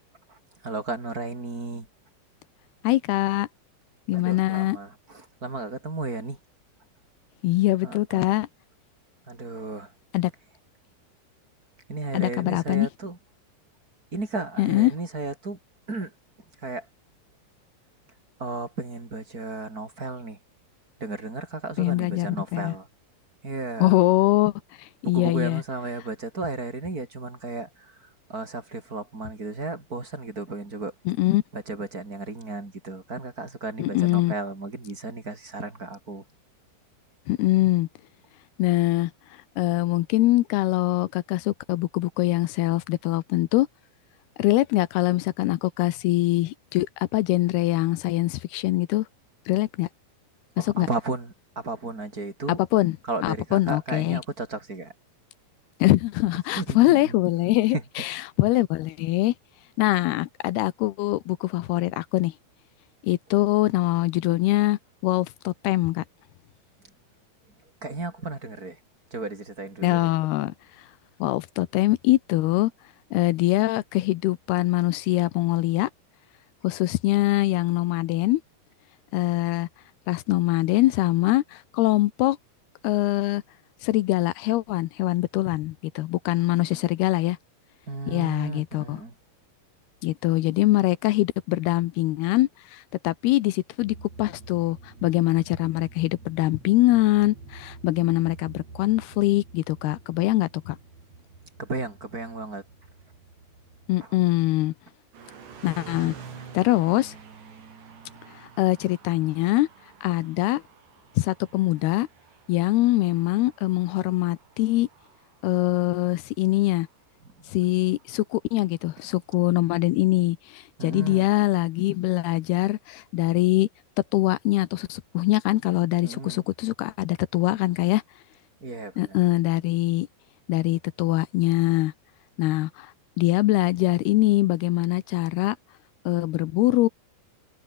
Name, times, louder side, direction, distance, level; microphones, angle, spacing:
voice 1, 0.6-1.9 4.1-6.4 7.8-8.3 9.3-9.9 11.9-13.2 14.1-15.6 15.9-16.1 16.6-16.8 18.4-20.4 21.0-22.9 23.4-23.9 25.1-27.9 28.3-30.9 31.5-36.2 50.6-52.6 53.1-54.9 56.6-57.2 57.7-57.8 67.8-68.8 69.1-70.1 86.6-86.8 87.9-89.1 101.6-102.6 106.4-106.5 120.8-121.3 126.0-126.4 128.6-129.2, right 3 dB, 20° right, 4.3 m, -34 dB
voice 2, 2.8-3.5 4.1-4.8 7.4-8.5 10.1-10.3 12.1-12.9 14.6-14.9 21.8-22.8 23.8-24.5 24.8-25.6 31.1-31.4 33.8-34.3 37.3-37.9 38.6-39.1 39.6-43.7 44.4-46.9 47.1-49.1 49.5-49.9 50.6-50.9 52.5-53.0 53.2-54.2 55.8-59.3 59.8-62.3 63.0-66.0 69.8-70.5 71.2-72.7 73.1-75.9 76.6-78.4 79.1-79.7 80.1-82.4 82.8-83.4 83.8-87.4 88.1-89.0 90.0-100.8 103.9-104.7 105.6-106.1 106.5-107.1 108.6-109.7 110.0-110.6 111.2-112.1 112.5-114.9 115.4-116.9 117.5-123.7 124.1-128.0 129.0-130.1 130.5-131.9 132.4-132.9 133.2-135.6 136.1-136.9, left 17 dB, 75° left, 2.6 m, -23 dB
sound 1, 93.8-104.1, right 3 dB, 35° right, 8.5 m, -48 dB
sound 2, 105.1-119.2, right 6 dB, 75° right, 7.2 m, -49 dB
omnidirectional pair, 5.0 m